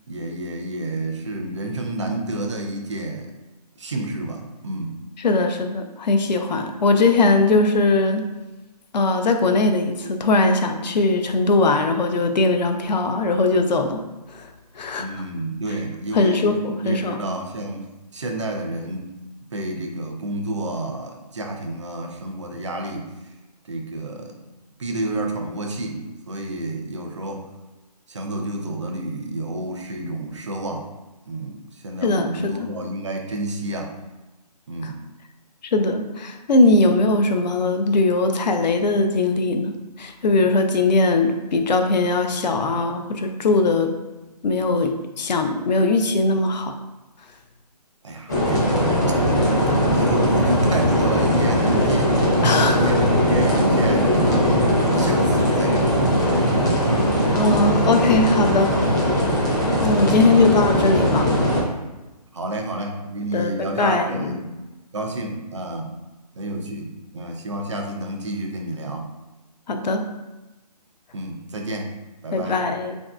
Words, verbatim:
也也也是人生难得的一件幸事吧。嗯。是的，是的，很喜欢。我之前就是，呃，在国内的一次，突然想去成都玩，然后就订了张票，然后就走了，嗯，对，因很舒服，为你也知很爽。道，像现在的人被这个工作、家庭啊、生活的压力，这个逼得有点儿喘不过气，所以有时候想走就走的旅游是一种奢望。嗯，现在是的，我们是的，多多应该珍惜呀。嗯。是的。那你有没有什么旅游踩雷的经历呢？就比如说景点比照片要小啊，或者住的没有想没有预期的那么好。哎呀，这个踩雷太多了，连连连连我都不想死在这里。嗯，OK，好的，那我们今天就到这里吧。好嘞，好嘞，与好的，拜你聊天儿拜。很高兴啊，很有趣啊，希望下次能继续跟你聊。好的，嗯，再见，拜拜拜。拜。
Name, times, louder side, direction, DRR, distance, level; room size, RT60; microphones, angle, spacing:
voice 1, 0.1-3.3 3.8-5.0 15.0-19.1 19.5-23.1 23.7-24.4 24.8-27.5 28.1-30.9 31.3-33.9 34.7-35.0 48.0-49.0 49.6-52.2 52.7-56.6 57.4-57.7 60.3-60.5 62.3-64.5 64.9-66.0 66.4-69.1 71.1-71.9 72.2-72.6, right 1 dB, 45° right, 3 dB, 0.4 m, -30 dB
voice 2, 5.2-8.3 8.9-14.0 14.3-14.5 14.8-15.1 16.1-17.2 32.0-32.7 34.8-34.9 35.7-43.9 44.4-46.7 52.4-52.9 57.3-58.8 59.2-59.3 59.8-61.4 63.3-64.3 69.7-70.0 72.3-72.9, left 2 dB, 90° left, 6 dB, 0.5 m, -20 dB
sound 1, 48.3-61.6, equal, 25° left, 0.5 m, -19 dB
3.1 x 2.6 x 2.2 m, 1.1 s
hypercardioid pair, 170°, 21 cm